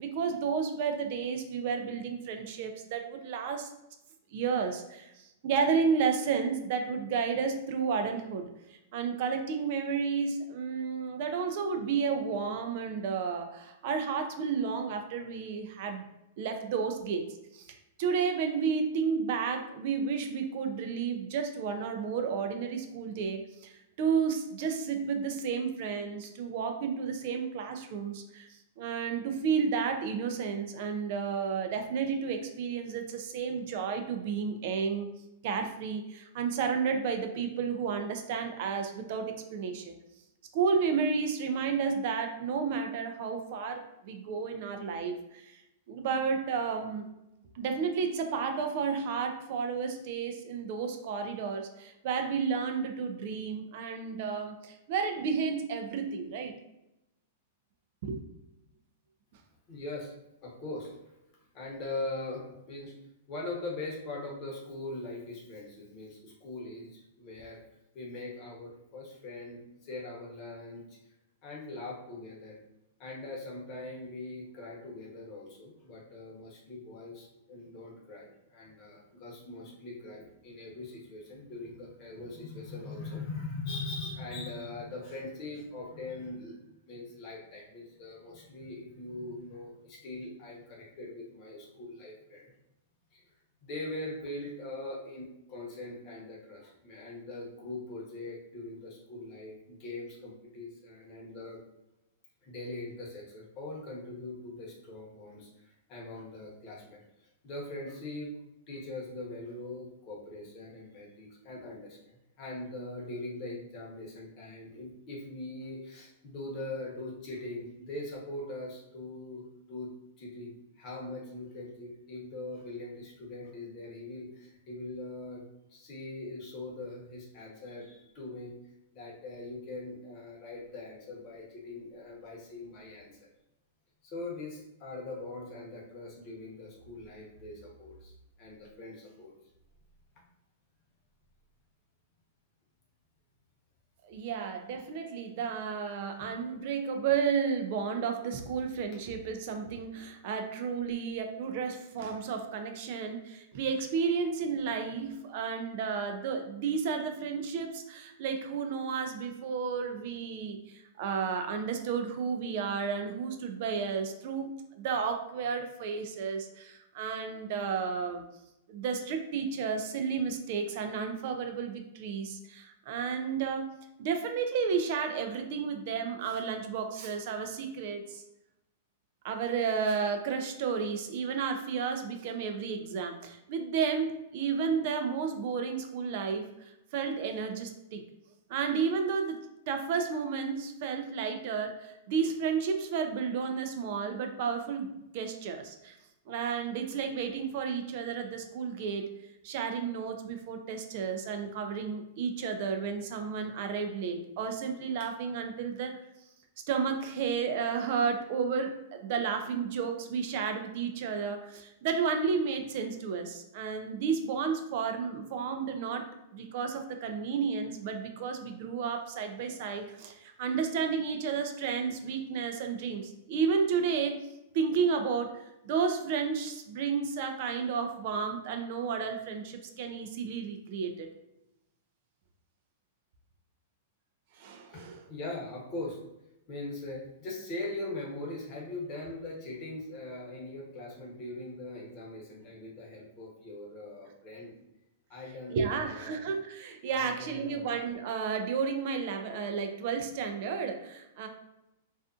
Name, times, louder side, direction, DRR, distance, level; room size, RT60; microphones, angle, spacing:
voice 1, 0.0-3.7 4.3-16.0 16.4-35.1 35.4-39.9 40.5-45.6 45.9-47.1 47.5-56.6 58.0-58.2 144.0-168.2 168.7-173.7 174.0-178.2 179.2-188.0 188.5-194.9 195.1-196.0 196.3-199.1 199.4-205.9 206.7-216.1 216.3-224.3 224.5-231.1 234.4-235.0 245.5-251.3, right 6 dB, 55° right, 5 dB, 0.3 m, -32 dB
voice 2, 59.7-60.1 60.4-60.9 61.5-62.9 63.3-67.6 67.9-70.8 71.4-72.6 73.0-86.6 86.9-92.5 93.1-93.2 93.6-101.6 102.4-107.0 107.4-108.3 108.7-112.0 112.4-119.9 120.2-125.4 125.7-128.5 128.9-133.1 134.0-138.1 138.4-139.3 234.7-234.8 235.1-236.0 236.5-244.5 245.1-246.2 246.9-247.7, left 2 dB, 35° left, -3 dB, 0.9 m, -41 dB
2.4 x 2.4 x 2.4 m, 0.89 s
hypercardioid pair, 140°, 0 cm